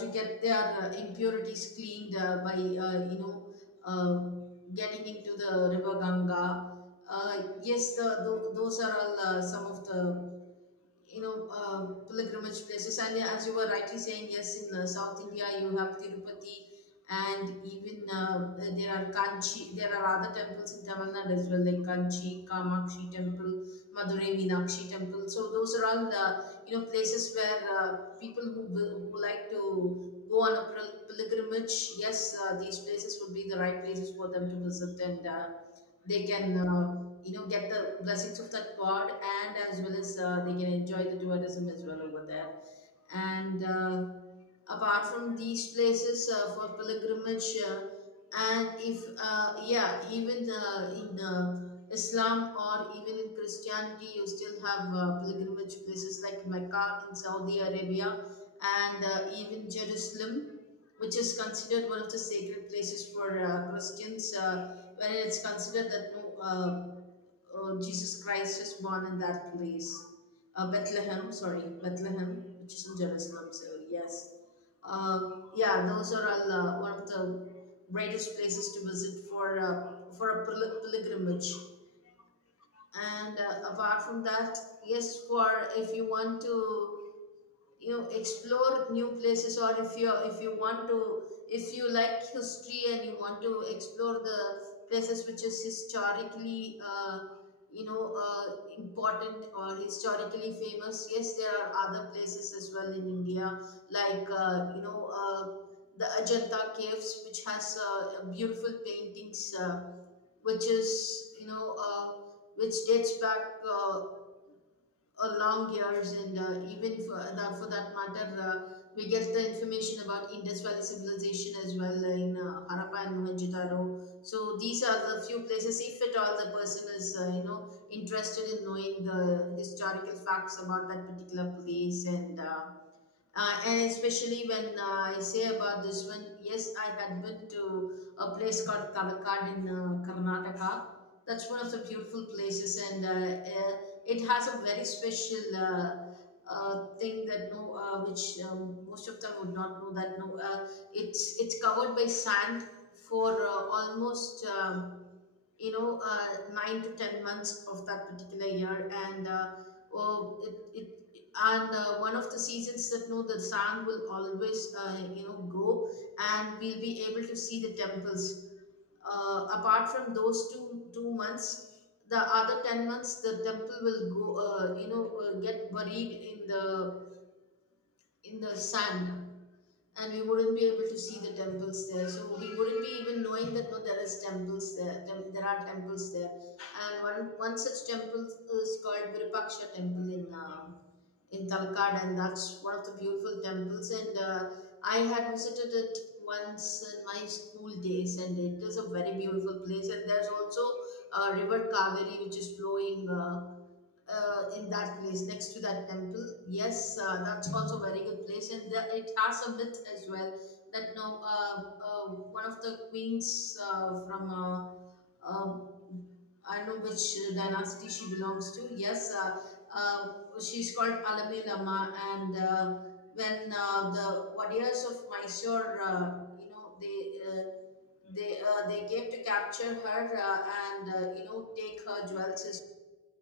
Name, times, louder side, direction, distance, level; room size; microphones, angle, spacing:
voice 1, 0.0-3.5 3.8-6.8 7.0-10.4 11.1-16.7 17.1-23.6 23.9-35.6 36.0-42.6 43.1-44.2 44.7-47.9 48.3-58.3 58.6-60.5 61.0-67.0 67.5-70.1 70.5-74.3 74.8-77.5 77.9-81.7 82.7-87.1 87.8-94.6 94.9-97.4 97.7-105.6 106.0-109.9 110.4-112.3 112.6-114.1 115.2-132.8 133.3-140.9 141.3-146.1 146.5-152.7 153.0-155.0 155.6-159.6 159.9-168.4 169.0-171.7 172.1-177.0 178.2-179.3 180.0-190.8 191.3-203.6 204.1-210.5 210.7-214.7 215.2-216.1 216.4-227.5 228.0-232.6, left 3 dB, 70° left, 1.3 m, -33 dB
21.0 x 19.5 x 3.5 m
head